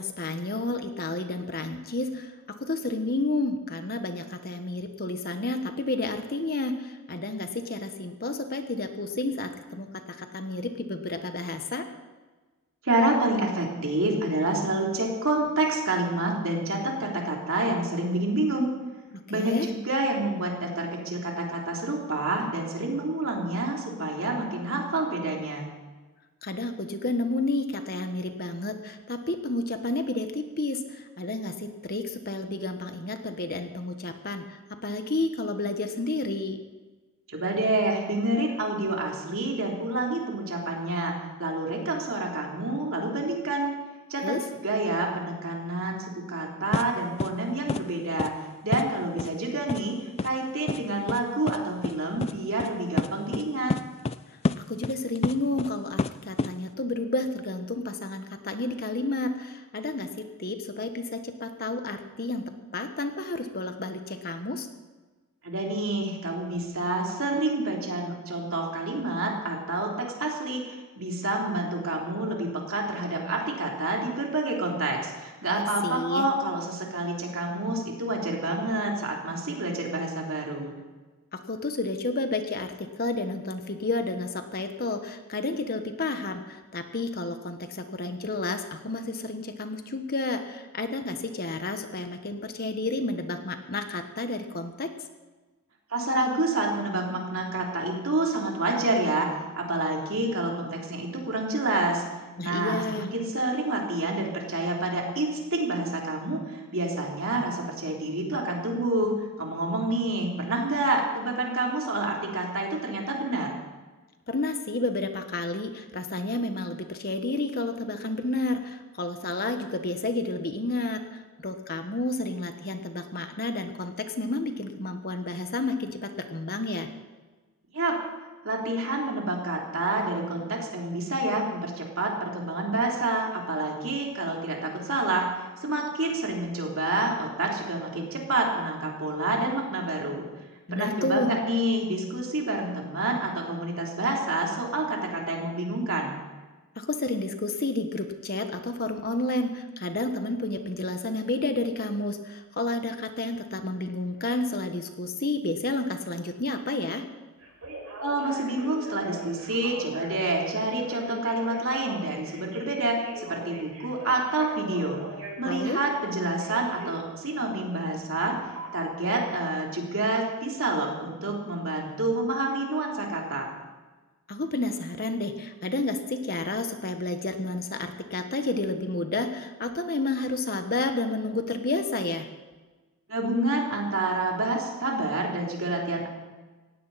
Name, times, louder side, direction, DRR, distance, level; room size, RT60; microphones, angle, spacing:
voice 1, 0.0-2.3 2.6-11.9 19.1-19.7 26.4-36.6 44.2-44.4 54.7-62.4 62.7-64.7 75.5-76.3 81.3-94.9 102.4-103.1 114.3-126.9 140.7-141.3 146.8-157.1 165.4-165.8 174.3-182.3, left 2 dB, 45° left, 7 dB, 1.3 m, -31 dB
voice 2, 12.8-18.7 19.3-25.7 37.3-41.1 41.4-43.7 44.1-44.4 44.6-48.3 48.6-50.0 50.2-53.7 65.4-80.7 95.9-99.3 99.6-102.0 102.4-113.5 127.7-128.0 128.4-135.3 135.6-140.2 140.7-146.1 158.0-165.0 165.4-173.5 183.1-186.1, right 2 dB, 65° right, -1 dB, 3.5 m, -28 dB
sound 1, 46.7-46.9 47.2-47.3 47.7-47.8 48.2-48.3 48.7-48.8 49.2-49.3 49.7-49.8 50.2-50.3 50.7-50.8 51.1-51.2 51.5-51.6 51.8-51.9 52.2-52.3 52.6-52.7 53.0-53.4 53.7-54.2 54.4-55.7 56.0-56.5, left 3 dB, 30° left, 0.4 m, -28 dB
Telephone, 157.4-167.0 168.6-168.7, right 2 dB, 85° right, 6.4 m, -40 dB
18.5 x 16.0 x 4.2 m, 1.2 s
head